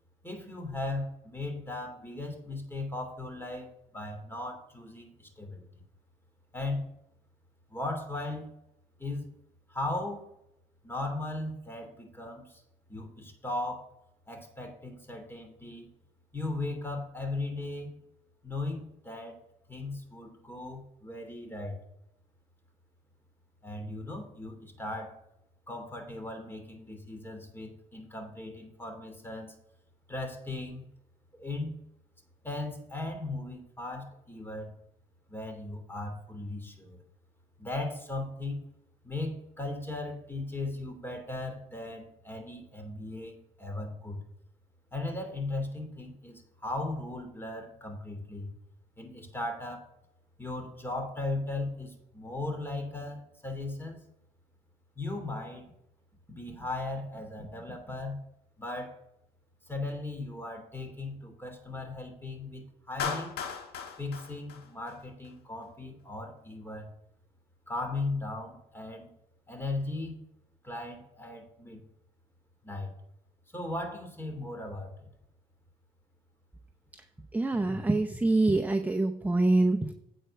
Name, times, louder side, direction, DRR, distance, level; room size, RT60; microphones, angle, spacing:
voice 1, 0.2-5.6 6.5-6.8 7.7-8.5 9.0-9.3 9.7-10.2 10.8-12.6 12.9-13.9 14.3-15.9 16.3-17.9 18.4-19.4 19.7-21.8 23.6-25.2 25.7-29.5 30.1-30.8 31.3-31.8 32.4-34.7 35.3-37.0 37.6-38.6 39.0-44.2 44.9-48.5 49.0-49.8 50.4-54.0 55.0-55.6 56.3-58.2 58.6-59.0 59.6-63.3 64.0-66.9 67.7-69.0 69.5-70.2 70.6-71.8 72.6-72.9 73.5-75.1, left 2 dB, 15° left, 4 dB, 3.0 m, -37 dB
Clapping, 63.0-65.3, left 6 dB, 80° left, 1.5 m, -37 dB
voice 2, 77.3-79.9, right 2 dB, 10° right, 5 dB, 0.7 m, -25 dB
8.9 x 4.5 x 6.7 m, 0.82 s
supercardioid pair, 70°, 16 cm